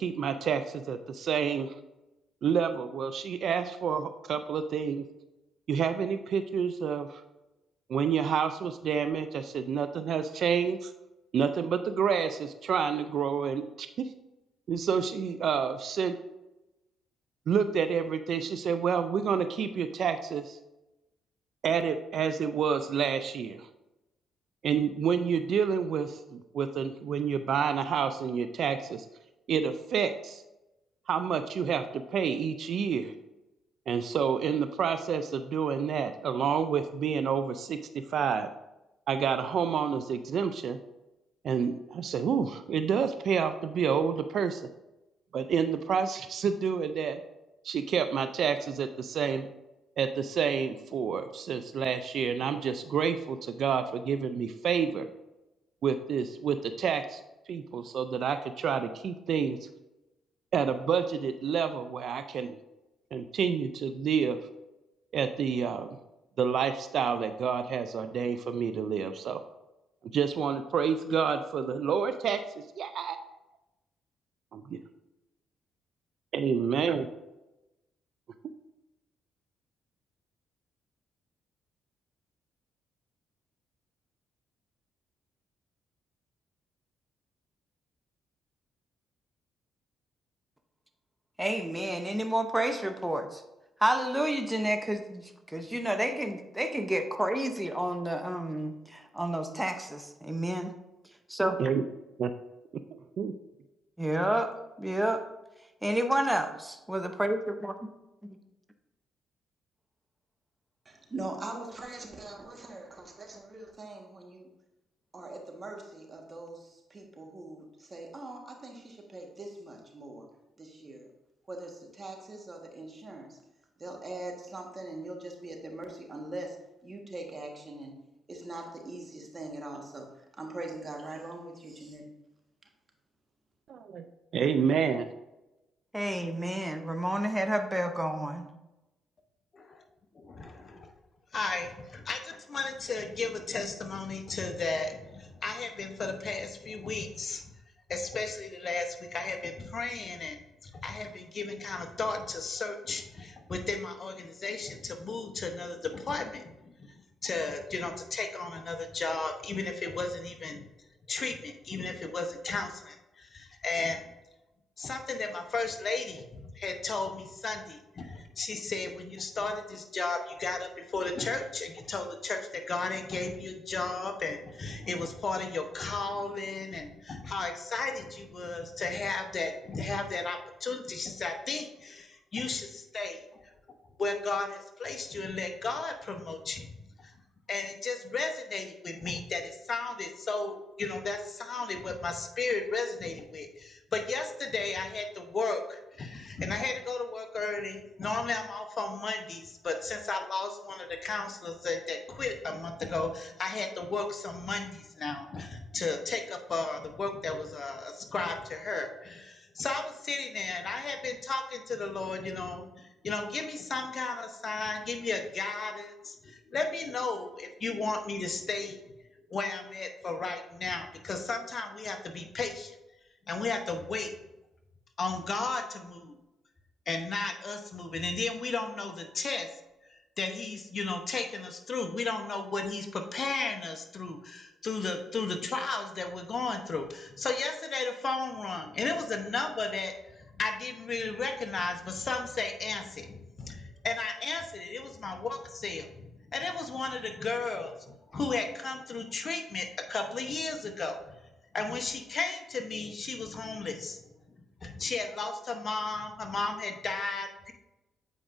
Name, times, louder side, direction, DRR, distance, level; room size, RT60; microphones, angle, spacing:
voice 1, 0.0-1.7 2.4-5.0 5.7-7.2 7.9-10.9 11.3-14.1 14.7-16.2 17.5-20.6 21.6-23.7 24.6-29.1 29.5-30.4 31.1-33.1 33.9-38.5 39.1-40.8 41.4-44.6 45.3-47.2 47.6-49.5 50.0-55.1 55.8-57.2 57.5-59.6 60.5-62.6 63.1-64.4 65.1-66.0 66.4-69.4 70.1-73.2 74.5-74.8 76.3-77.1 101.6-101.8 102.2-102.3 103.2-103.3 133.7-135.1, right 7 dB, 65° right, 10 dB, 0.3 m, -29 dB
voice 2, 91.4-93.4 93.8-100.7 101.3-101.6 104.0-104.5 104.8-105.2 105.8-107.7 135.9-138.5, right 1 dB, 10° right, 6 dB, 0.6 m, -30 dB
voice 3, 110.8-114.5 115.1-120.3 120.6-121.1 121.5-123.4 123.8-126.6 126.8-127.9 128.3-132.0, right 2 dB, 35° right, 2 dB, 1.4 m, -42 dB
voice 4, 140.1-140.9 141.3-147.4 147.9-150.4 150.6-156.9 157.2-160.7 161.1-164.0 164.8-183.4 184.0-186.7 187.0-187.1 187.5-218.8 219.3-222.8 223.3-224.1 225.0-226.2 226.9-229.5 229.9-251.0 251.5-254.0 254.6-257.5, left 3 dB, 45° left, 6 dB, 0.8 m, -34 dB
7.9 x 4.8 x 2.5 m, 0.98 s
supercardioid pair, 65°, 0 cm